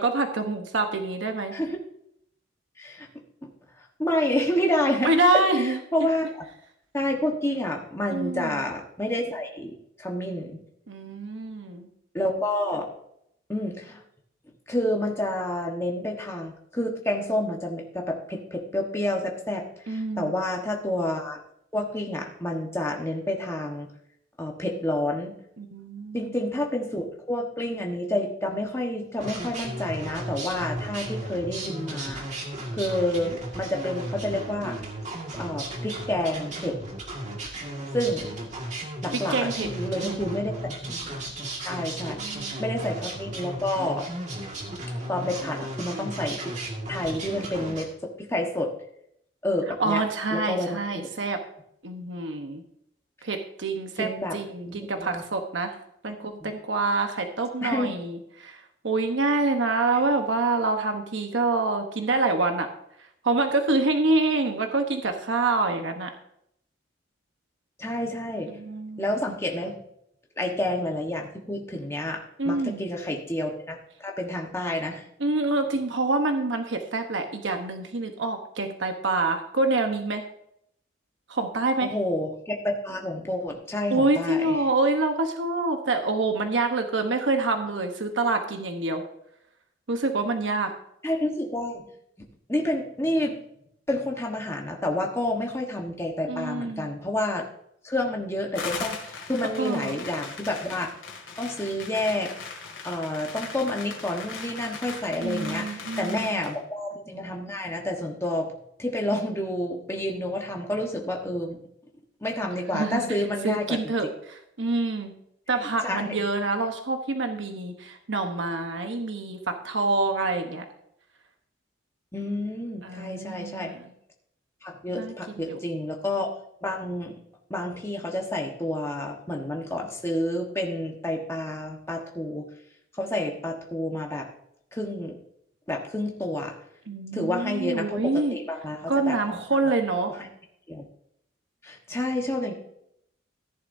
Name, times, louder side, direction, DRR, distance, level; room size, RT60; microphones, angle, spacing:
voice 1, 0.0-1.5 5.0-5.8 8.1-8.7 10.9-11.9 19.9-20.4 25.6-26.4 31.0-31.1 39.3-39.7 40.0-40.4 41.8-41.9 42.2-42.6 49.8-51.4 51.8-52.6 53.2-55.8 56.0-62.7 63.2-66.1 68.5-69.1 72.4-72.8 75.2-80.2 81.3-81.9 83.9-89.0 89.9-90.7 96.3-96.9 99.6-100.0 105.2-106.4 112.7-113.1 113.4-115.1 115.5-120.6 122.8-123.9 125.0-125.6 136.9-138.4 138.9-140.2, right 2 dB, 75° right, 5 dB, 1.0 m, -26 dB
voice 2, 2.8-3.1 3.4-3.5 4.0-5.2 5.6-6.4 6.9-10.6 12.1-12.9 13.5-14.0 14.7-21.4 21.7-23.9 24.4-25.3 26.1-32.3 32.7-34.8 35.4-36.8 37.9-38.3 39.0-39.3 39.6-41.3 41.6-42.2 42.6-44.1 45.1-46.5 46.9-48.7 49.4-50.0 50.3-51.1 54.0-54.4 54.7-55.2 56.4-56.5 57.6-57.9 67.8-68.6 69.0-69.8 70.4-75.0 81.8-84.6 91.0-91.8 92.5-93.4 93.9-97.4 97.8-100.9 101.4-102.3 102.8-108.5 108.8-111.6 112.2-113.9 115.8-116.1 122.1-123.7 124.6-126.3 126.6-127.2 127.5-132.5 133.0-134.3 134.7-135.2 135.7-136.6 137.1-139.4 140.7-140.8 141.6-142.5, left 1 dB, 15° left, 0 dB, 1.3 m, -29 dB
sound 1, 29.2-47.8, right 1 dB, 35° right, 1.9 m, -35 dB
sound 2, 98.6-106.6, left 4 dB, 90° left, 2.1 m, -39 dB
14.0 x 10.5 x 2.7 m, 0.74 s
head